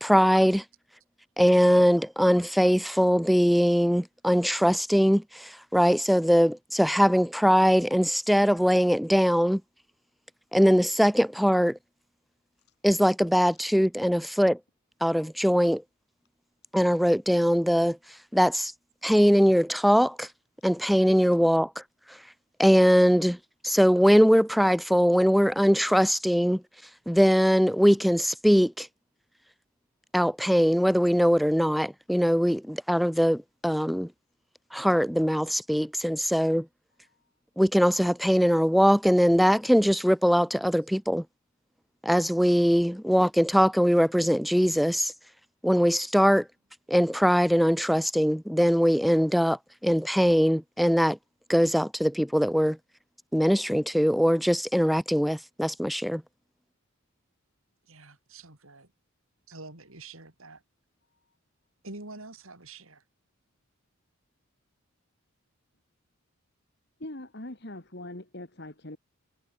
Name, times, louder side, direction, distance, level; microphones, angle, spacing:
voice 1, 0.0-0.6 1.4-9.6 10.5-11.8 12.8-14.6 15.0-15.8 16.7-18.0 18.3-18.7 19.0-20.3 20.6-21.8 22.6-23.4 23.6-26.6 27.1-28.9 30.1-34.1 34.7-36.7 37.6-41.2 42.0-45.1 45.6-46.5 46.9-51.2 51.5-52.8 53.3-56.2, equal, ahead, 0.4 m, -22 dB
voice 2, 57.9-58.9 59.5-60.6 61.8-63.0, right 2 dB, 70° right, 4.8 m, -46 dB
voice 3, 67.0-69.0, left 1 dB, 50° left, 2.2 m, -41 dB
head